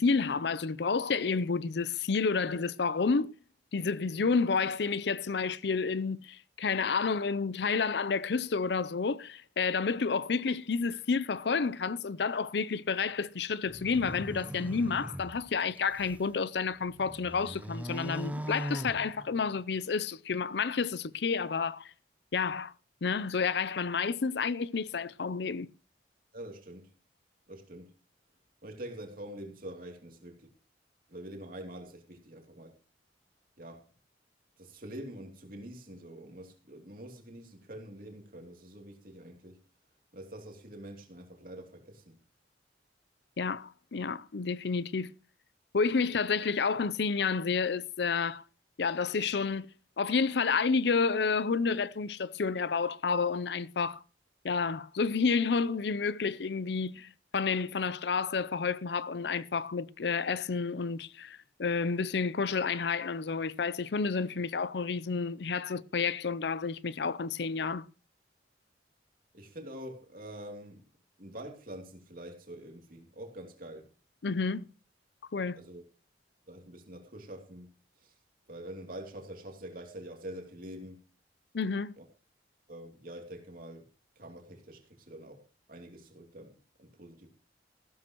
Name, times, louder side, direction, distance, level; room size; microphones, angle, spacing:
voice 1, 0.0-3.3 3.7-21.9 22.3-22.7 23.0-25.7 43.4-45.1 45.7-48.4 48.8-49.7 50.0-54.0 54.4-67.9 74.2-74.7 75.3-75.6 81.5-81.9, left 5 dB, 65° left, 0.5 m, -30 dB
sound 1, 13.7-16.3 16.8-19.6, equal, 10° right, 0.7 m, -40 dB
voice 2, 26.3-26.9 27.5-28.0 28.6-30.5 31.1-32.7 33.6-33.9 34.6-39.6 40.1-42.2 69.3-70.9 71.2-73.9 75.5-75.8 76.5-78.1 78.5-81.0 82.0-82.1 82.7-83.9 84.2-87.3, right 1 dB, 50° right, 2.8 m, -46 dB
15.5 x 12.5 x 3.0 m
head